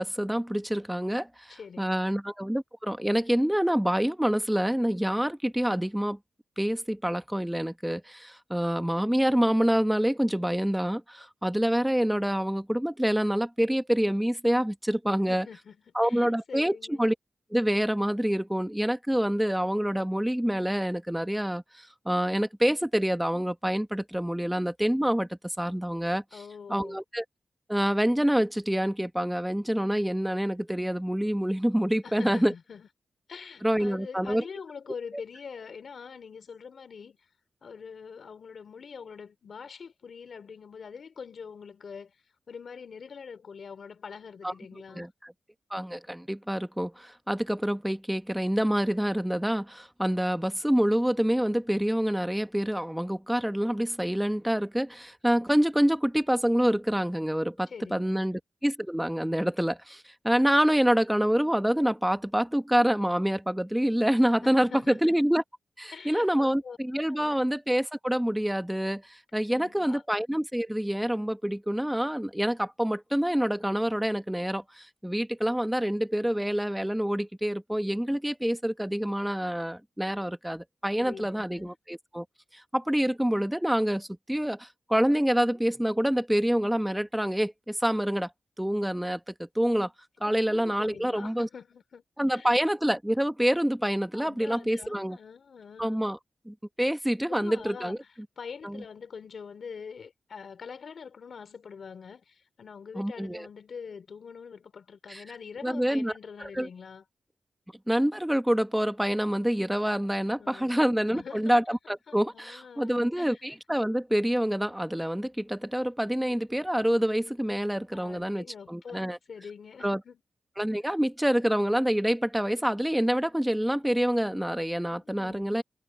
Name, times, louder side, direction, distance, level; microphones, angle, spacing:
voice 1, 0.0-6.2 6.6-15.4 15.9-17.1 17.5-26.2 26.7-27.2 27.7-32.5 33.6-34.4 44.4-44.5 44.9-45.3 45.7-65.4 65.8-82.2 82.7-88.3 88.6-89.9 90.2-91.5 92.2-95.2 95.8-96.2 96.5-98.0 98.6-98.8 102.9-103.5 105.1-105.2 105.6-106.1 106.4-106.7 107.9-119.2 119.8-120.0 120.6-125.6, equal, 5° right, 1.5 m, -27 dB
voice 2, 1.5-2.1 15.3-17.0 26.3-27.0 32.0-32.9 33.3-37.2 37.6-42.2 42.5-45.1 57.7-58.3 64.4-65.2 65.9-67.5 69.5-70.0 81.0-81.7 90.5-92.0 92.3-92.6 94.1-96.0 97.3-107.0 110.3-110.8 111.1-111.5 112.1-113.4 117.9-120.2 124.9-125.5, left 6 dB, 70° left, 3.7 m, -44 dB
wide cardioid pair, 90°, 0 cm